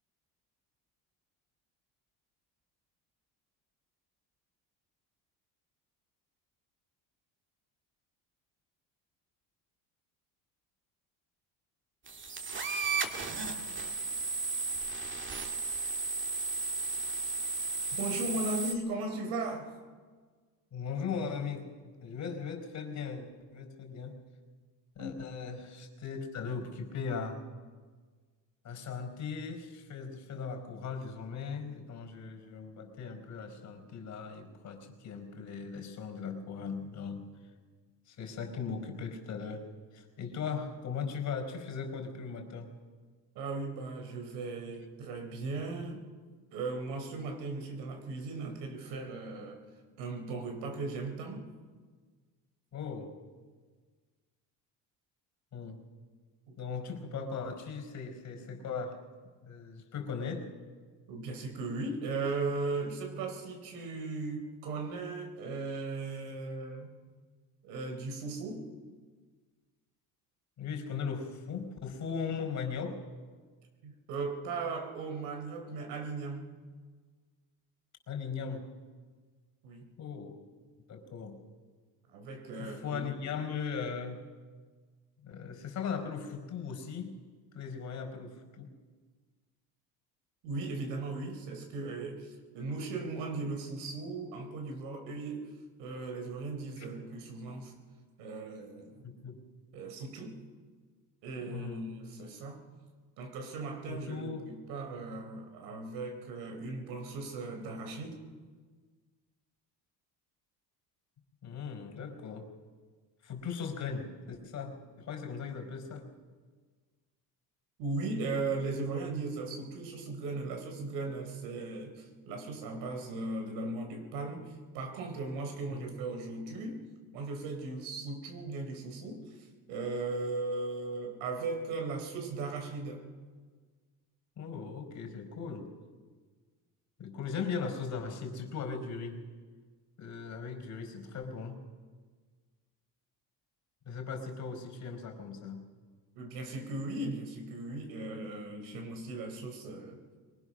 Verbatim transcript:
Bonjour mon ami, comment tu vas? Bonjour mon ami, je vais, je vais très bien, je vais très bien. Euh, j'étais tout à l'heure occupé à, à chanter, je fais, je fais dans la chorale désormais, donc je, je me battais un peu à chanter là et pratiquer un peu les, les sons de la chorale. Donc c'est ça qui m'occupait tout à l'heure. Et toi, comment tu vas? Tu faisais quoi depuis le matin? Ah oui, bah, je vais très bien. Euh, moi, ce matin, je suis dans la cuisine en train de faire euh, un bon repas que j'aime tant. Oh, hmm. Donc tu prépares quoi? Tu sais, c'est c'est quoi? Euh, je peux connaître? Bien sûr que oui. Euh, je ne sais pas si tu connais euh, euh, du foufou. Oui, je connais le foufou, foufou manioc. Euh, pas au manioc, mais à l'igname. À l'igname. Oui. Oh, d'accord. Avec, euh, Foufou à l'igname, euh, euh, c'est ça qu'on appelle le foutou aussi, que les Ivoiriens appellent le foutou. Oui, évidemment, oui. C'est ce que euh, nous, chez nous, on dit le foufou. En Côte d'Ivoire, eux, euh, les Ivoiriens disent le plus souvent euh, Foutou. euh, foutou. Et Hmm. c'est ça. Donc, euh, ce matin, je le Foutou. prépare euh, avec euh, une bonne sauce euh, d'arachide. Hmm, d'accord. Foutou sauce graine, c'est ça. Je crois que c'est comme ça qu'ils appellent ça. Oui, euh, les Ivoiriens disent foutu sauce graine. La sauce graine, c'est la sauce à base euh, de la noix de palme. Par contre, moi, ce que moi je fais aujourd'hui, moi je fais du foutu, ou bien du foufou, euh, avec la sauce d'arachide. Oh, ok, c'est cool. C'est cool. J'aime bien la sauce d'arachide, surtout avec du riz. Euh, avec du riz, c'est très bon. Je ne sais pas si toi aussi tu aimes ça comme ça. Bien sûr que oui, bien sûr que oui. Euh, j'aime aussi la sauce. euh,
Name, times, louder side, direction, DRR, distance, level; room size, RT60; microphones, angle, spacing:
sound 1, 12.1-18.8, right 3 dB, 30° right, 2.3 m, -34 dB
voice 1, 18.0-19.7 25.0-25.2 43.3-46.1 46.5-49.6 50.0-51.5 56.5-56.6 61.1-66.9 67.6-68.7 73.8-76.5 79.6-79.9 82.1-83.2 90.4-95.5 95.8-97.7 98.2-99.0 99.7-100.4 101.2-102.6 103.2-108.2 117.8-126.9 127.1-133.1 146.2-150.0, right 3 dB, 90° right, 5 dB, 4.1 m, -37 dB
voice 2, 20.7-21.7 22.0-24.2 25.0-27.4 28.6-37.3 38.1-39.7 39.9-42.7 52.7-53.1 55.5-55.8 56.6-59.0 59.4-60.5 70.6-73.0 78.1-78.6 80.0-80.4 80.9-81.4 82.6-84.2 85.2-87.1 87.5-88.7 96.8-96.9 99.0-99.4 101.5-101.9 103.9-104.4 111.4-112.5 113.2-116.1 125.7-125.9 134.4-135.7 137.0-139.2 140.0-141.6 143.9-145.6, left 5 dB, 50° left, 3 dB, 4.4 m, -38 dB
23.5 x 20.0 x 6.4 m, 1.5 s
cardioid pair, 120°, 38 cm